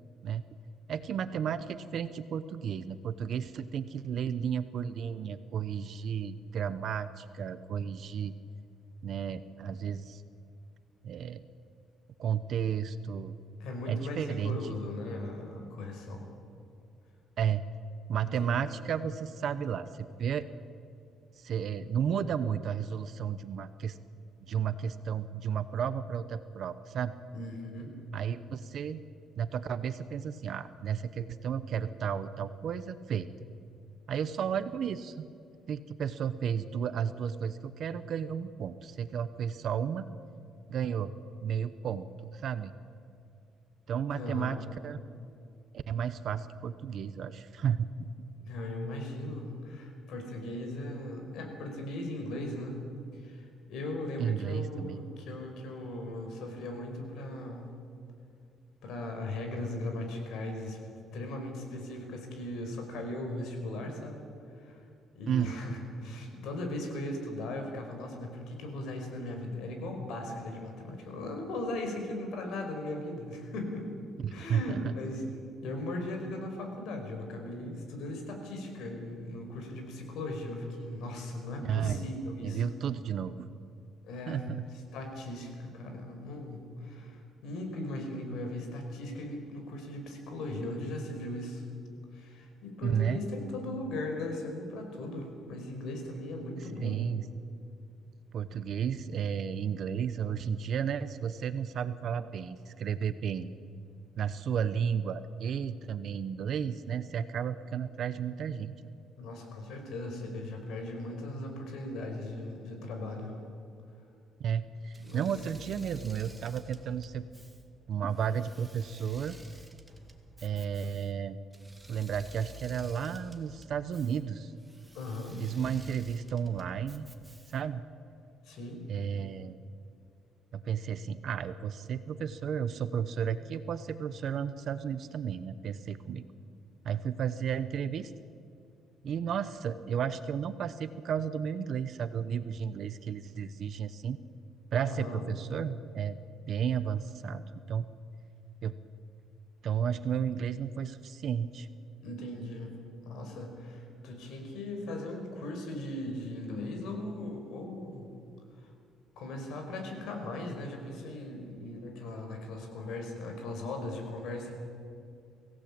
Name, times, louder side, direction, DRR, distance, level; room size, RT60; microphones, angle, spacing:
voice 1, 0.9-8.3 9.0-10.2 11.0-11.4 12.2-13.3 13.9-14.6 17.4-17.6 18.1-20.4 21.4-24.0 24.5-27.1 28.1-29.0 29.4-33.3 34.1-35.3 35.7-40.1 40.7-41.1 41.4-42.7 43.9-44.6 44.8-45.0 45.9-47.9 54.2-55.0 65.3-65.5 74.2-74.8 81.6-82.1 82.4-83.5 84.3-84.6 92.8-93.2 96.8-97.2 98.3-103.5 104.2-108.9 114.4-117.3 117.9-119.4 120.4-121.4 121.9-124.5 125.4-127.1 127.5-127.8 128.9-129.6 130.5-136.2 136.8-138.1 139.0-144.2 144.7-146.2 146.5-147.9 148.6-148.7 149.6-151.7, right 8 dB, 55° right, 13 dB, 0.9 m, -33 dB
voice 2, 13.6-16.3 18.3-18.6 27.3-27.9 44.1-44.6 48.4-52.8 53.1-57.7 58.8-60.8 61.1-64.2 64.6-64.8 65.1-73.9 74.3-75.2 75.6-82.7 84.0-84.5 84.9-91.6 92.1-97.0 109.2-113.4 115.0-115.3 124.9-125.4 128.4-128.8 144.9-145.2 152.0-158.1 158.6-158.7 159.2-164.5, left 1 dB, 80° left, 4 dB, 5.1 m, -38 dB
Engine / Mechanisms, 114.9-127.8, right 1 dB, 5° right, 2.0 m, -53 dB
23.5 x 16.5 x 8.7 m, 2.4 s
cardioid pair, 130°, 0 cm